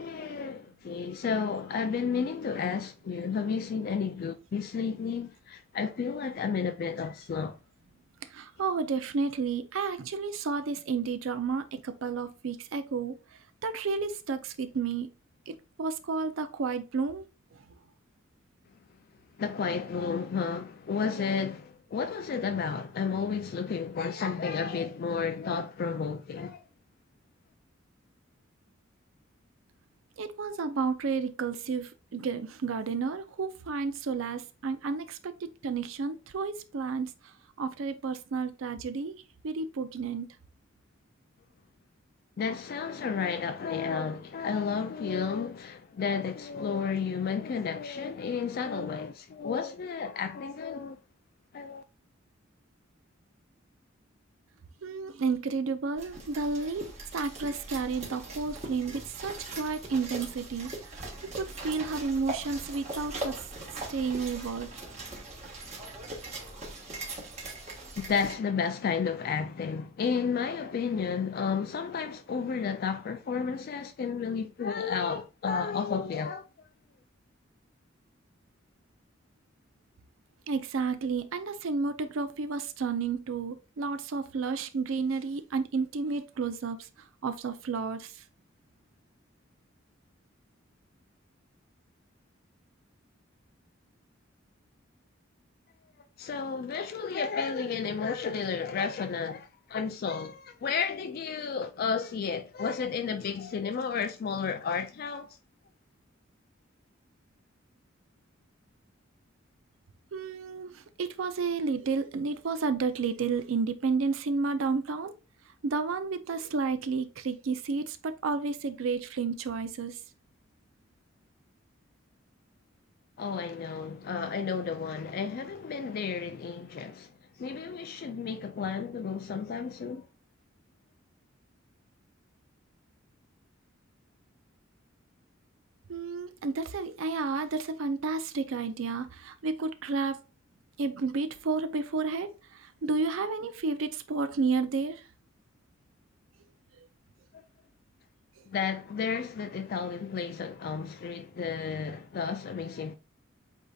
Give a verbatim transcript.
Okay, so I've been meaning to ask you, have you seen any good movies lately? I feel like I'm in a bit of slump. Oh, definitely. I actually saw this indie drama a couple of weeks ago that really stuck with me. It was called The Quiet Bloom. The Quiet Room, huh? Was it, what was it about? I'm always looking for something a bit more thought-provoking. It was about a recursive g- gardener who finds solace and unexpected connection through his plants after a personal tragedy. Very poignant. That sounds right up my alley. I love films that explore human connection in subtle ways. Was the acting good? Hmm, incredible. The lead actress carried the whole film with such quiet intensity. You could feel her emotions without her saying a word. That's the best kind of acting. In my opinion, um, sometimes over the top performances can really pull out uh, of a film. Exactly, and the cinematography was stunning too. Lots of lush greenery and intimate close ups of the flowers. So visually appealing and emotionally resonant. I'm sold. Where did you uh, see it? Was it in a big cinema or a smaller art house? Hmm, it was a little, it was at that little independent cinema downtown. The one with the slightly creaky seats, but always a great film choices. Oh, I know. Uh, I know the one. I haven't been there in ages. Maybe we should make a plan to go sometime soon. Hmm, and that's a yeah, that's a fantastic idea. We could grab a bit for beforehand. Do you have any favorite spot near there? That there's that Italian place on Elm Street that does amazing.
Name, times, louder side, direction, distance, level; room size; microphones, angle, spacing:
voice 1, 0.0-7.6 19.4-26.6 42.4-51.0 51.5-51.8 66.9-67.0 68.0-76.7 96.2-105.4 123.2-127.1 127.4-130.1 147.3-147.4 148.5-153.0, left 6 dB, 50° left, 0.3 m, -32 dB
voice 2, 8.3-13.1 13.6-15.1 15.5-17.2 30.2-37.1 37.6-40.3 54.8-56.8 57.1-60.7 61.0-63.4 63.9-64.7 80.5-86.8 87.2-88.1 110.1-115.1 115.6-120.0 135.9-140.2 140.8-142.3 142.6-145.0, right 4 dB, 90° right, 0.5 m, -31 dB
sound 1, 56.0-68.3, right 2 dB, 35° right, 1.4 m, -40 dB
8.0 x 2.8 x 2.3 m
head